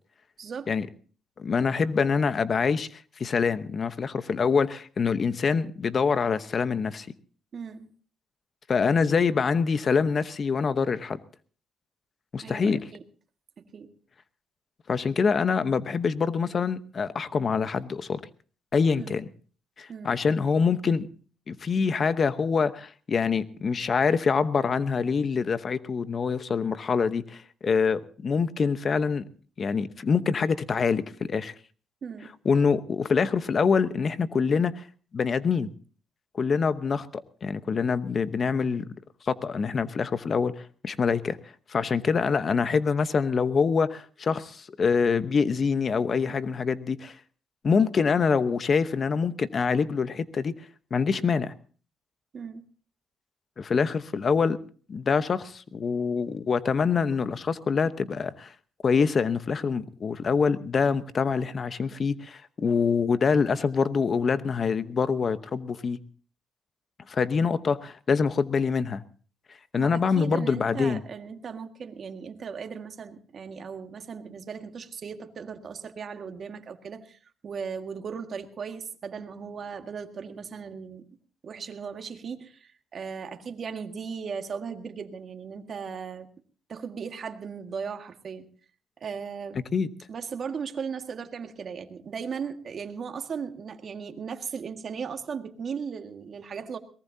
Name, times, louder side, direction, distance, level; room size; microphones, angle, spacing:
voice 1, 0.4-0.7 7.5-7.9 12.4-13.0 13.6-13.9 19.0-19.1 19.9-20.1 32.0-32.3 52.3-52.7 69.7-81.1 81.4-86.3 86.7-88.5 89.0-89.6 90.1-96.8, right 6 dB, 50° right, 1.8 m, -37 dB
voice 2, 1.4-7.1 8.7-11.2 12.3-12.8 14.9-18.2 18.7-19.2 19.8-21.1 21.5-29.2 29.6-31.5 32.4-34.8 35.1-35.7 36.3-38.9 39.2-41.4 41.7-47.2 47.6-50.5 50.9-51.5 53.6-54.6 54.9-58.5 58.8-66.0 67.1-69.0 69.7-71.0 89.7-89.9, left 5 dB, 45° left, 1.0 m, -25 dB
22.0 x 19.0 x 2.8 m
cardioid pair, 90°, 0 cm